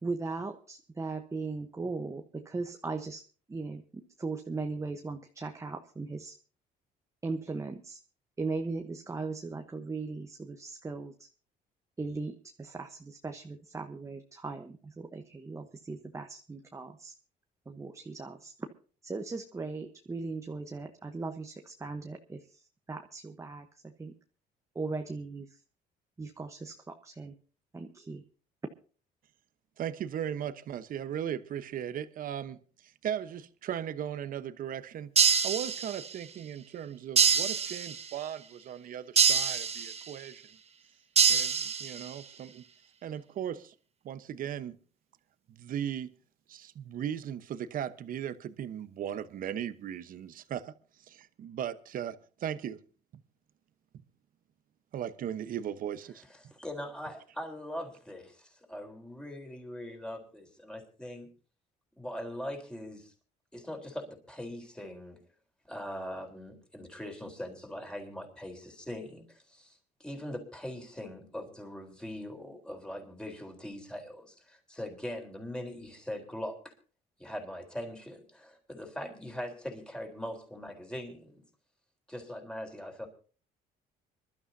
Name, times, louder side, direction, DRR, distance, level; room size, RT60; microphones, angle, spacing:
voice 1, 0.0-3.2 3.5-6.3 7.2-8.0 8.4-11.3 12.0-17.1 17.7-18.5 19.0-24.2 24.7-25.6 26.2-27.3 27.7-28.2, right 3 dB, 15° right, 5 dB, 1.0 m, -38 dB
voice 2, 29.8-32.6 33.0-40.4 41.3-42.6 43.0-43.7 44.0-44.8 45.5-46.1 46.5-50.7 51.1-52.8 54.9-56.2, right 9 dB, 55° right, 13 dB, 1.0 m, -37 dB
sound 1, 35.2-36.2 37.2-38.2 39.2-40.2 41.2-42.2, right 6 dB, 35° right, 1.2 m, -26 dB
voice 3, 56.2-61.3 61.9-63.1 63.5-65.2 65.7-76.7 77.2-81.4 82.1-83.1, left 1 dB, 5° left, 3 dB, 3.8 m, -41 dB
25.5 x 12.0 x 2.7 m, 0.38 s
cardioid pair, 110°, 17 cm